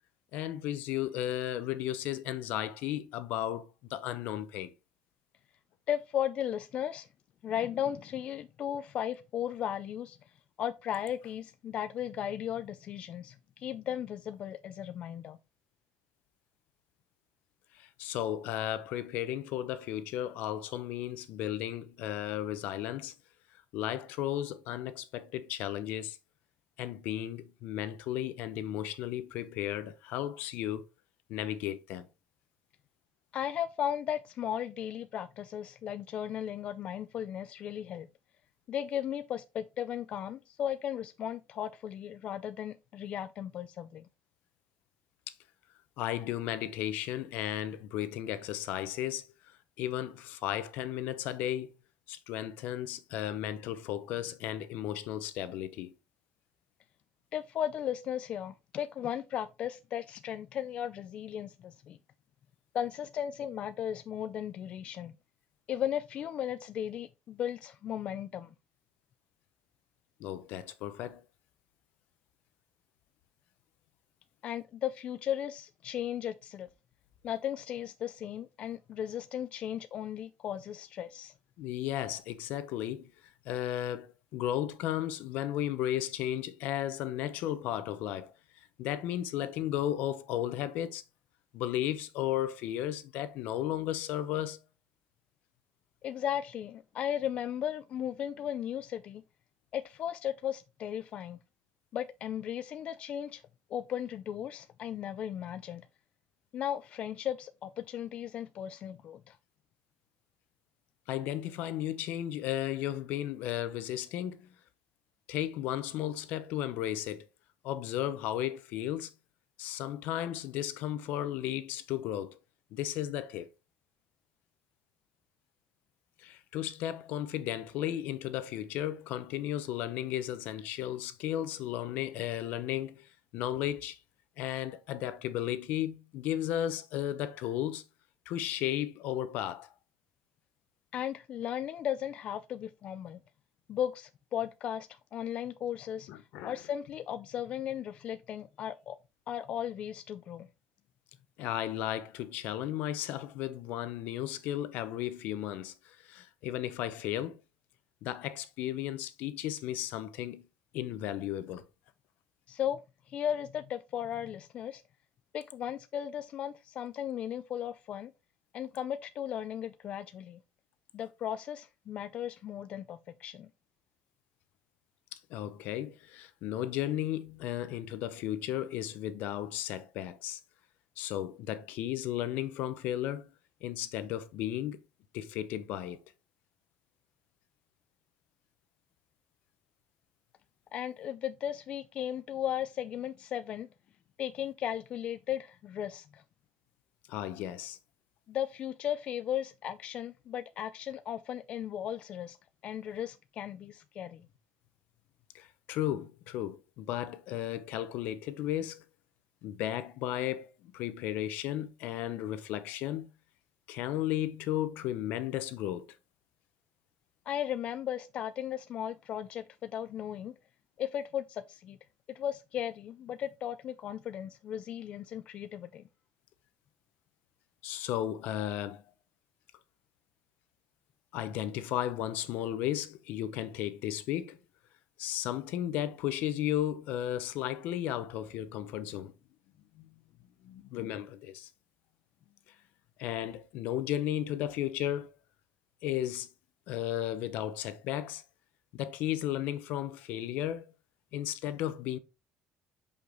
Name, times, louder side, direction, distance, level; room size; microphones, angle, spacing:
voice 1, 0.3-4.7 17.7-23.1 23.7-26.2 26.8-30.9 31.3-32.1 46.0-49.3 49.8-51.7 52.1-55.9 70.2-71.2 81.6-83.1 83.4-88.3 88.8-91.0 91.5-94.6 111.1-114.5 115.3-117.3 117.6-119.1 119.6-122.4 122.7-123.5 126.2-134.0 134.4-137.8 138.3-139.7 146.1-146.6 151.4-157.4 158.0-160.5 160.7-161.6 175.1-180.4 181.0-183.3 183.6-184.8 185.1-186.0 197.1-197.8 205.3-208.8 209.4-210.5 210.7-213.1 213.7-215.9 227.6-228.8 231.1-234.4 235.0-239.1 240.4-241.5 243.0-245.1 245.8-246.3 246.7-248.2 248.7-250.6 251.1-252.0, left 12 dB, 75° left, 0.9 m, -34 dB
voice 2, 5.9-7.1 7.4-10.2 10.6-15.4 33.3-38.1 38.7-44.1 57.3-62.0 62.7-65.1 65.7-68.5 74.4-76.7 77.2-81.3 96.0-99.2 99.7-101.4 101.9-103.4 103.7-105.9 106.5-109.4 140.9-143.2 143.7-146.1 146.4-149.0 149.3-150.5 162.5-162.8 163.1-164.8 165.3-168.1 168.5-170.4 170.9-173.5 190.7-193.7 194.2-196.2 198.3-202.4 202.6-204.3 217.3-220.3 220.8-221.8 222.1-225.8, left 10 dB, 40° left, 0.4 m, -36 dB
6.6 x 5.4 x 3.8 m
cardioid pair, 170°, 3 cm